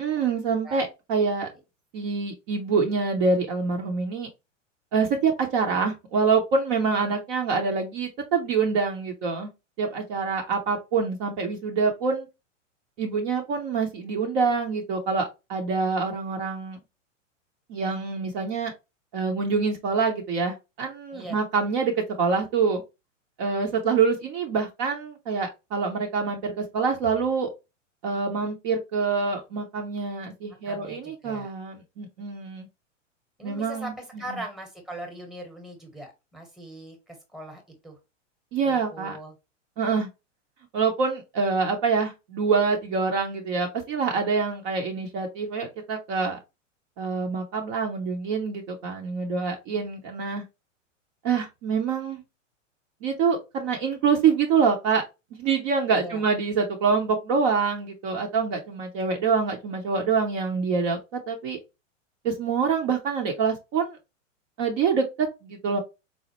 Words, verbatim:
Mmm, sampai kayak si ibunya dari almarhum ini, eee, setiap acara walaupun memang anaknya nggak ada lagi tetep diundang gitu. Setiap acara apa pun, sampai wisuda pun ibunya pun masih diundang gitu. Kalau ada orang-orang yang misalnya, eee, ngunjungin sekolah gitu ya, kan Iya. makamnya deket sekolah tuh. Eee, setelah lulus ini bahkan kayak kalau mereka mampir ke sekolah selalu, eee, mampir ke makamnya si hero Makamnya ini juga. kan, mhm. Ini bisa Memang sampai mhm. sekarang masih kalau reuni-reuni juga, masih ke sekolah itu, Iya, Kak, kumpul. heeh. Walaupun, eee, apa ya, dua, tiga orang gitu ya, pastilah ada yang kayak inisiatif, "Ayo kita ke, eee, makam lah, ngunjungin," gitu kan, ngedoain karena, ah, memang dia tuh karena inklusif gitu loh, Kak. Jadi dia nggak Iya. cuma di satu kelompok doang gitu, atau nggak cuma cewek doang, nggak cuma cowok doang yang dia deket, tapi ke semua orang, bahkan adik kelas pun, eee, dia deket gitu loh.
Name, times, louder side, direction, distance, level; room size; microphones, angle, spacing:
voice 1, 0.0-1.5 1.9-4.3 4.9-9.5 9.8-12.3 13.0-16.8 17.7-18.7 19.1-21.9 22.2-22.8 23.4-27.5 28.0-32.7 33.4-33.9 34.3-34.4 38.5-39.2 39.8-40.1 40.7-46.4 47.0-50.4 51.2-52.2 53.0-55.0 55.4-61.0 61.3-61.6 62.2-64.0 64.6-65.8, right 5 dB, 40° right, 0.7 m, -26 dB
voice 2, 30.7-31.5 33.4-38.0 38.6-39.3 55.9-56.2, right 1 dB, ahead, 1.0 m, -40 dB
4.1 x 2.0 x 2.9 m
hypercardioid pair, 105°, 38 cm